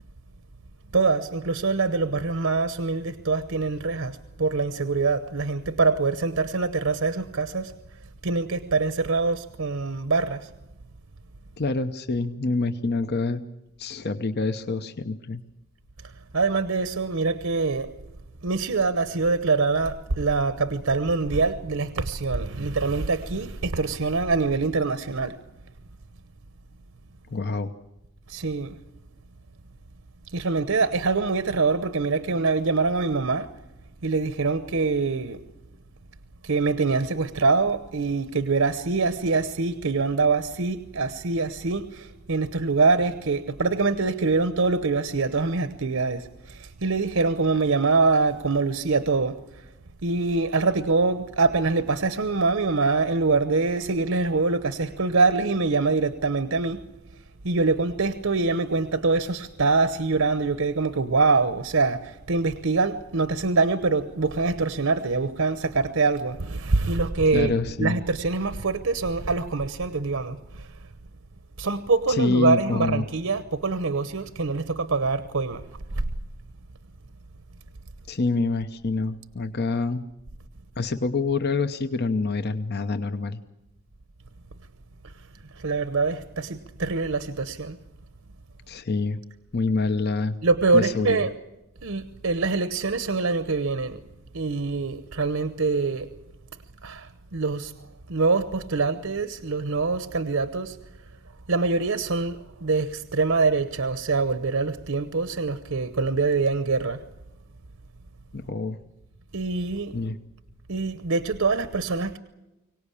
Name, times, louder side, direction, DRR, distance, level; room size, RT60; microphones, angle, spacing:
voice 1, 0.9-7.7 8.2-10.5 16.3-17.9 18.4-25.4 28.3-28.8 30.3-33.5 34.0-35.4 36.4-49.4 50.0-56.8 57.4-70.7 71.6-75.6 75.9-76.0 85.6-87.8 90.4-91.4 91.8-94.0 94.3-96.1 96.8-97.7 98.1-100.8 101.5-107.0 109.3-109.9 110.7-112.2, right 4 dB, 75° right, 12 dB, 0.9 m, -24 dB
voice 2, 11.6-13.4 13.8-15.4 27.3-27.7 61.1-61.2 67.3-68.0 72.1-73.1 78.1-80.0 80.8-83.4 88.7-89.2 89.5-90.4 90.7-91.2 108.3-108.8 109.9-110.2, left 3 dB, 50° left, 9 dB, 0.8 m, -26 dB
24.0 x 18.0 x 8.5 m, 0.98 s
head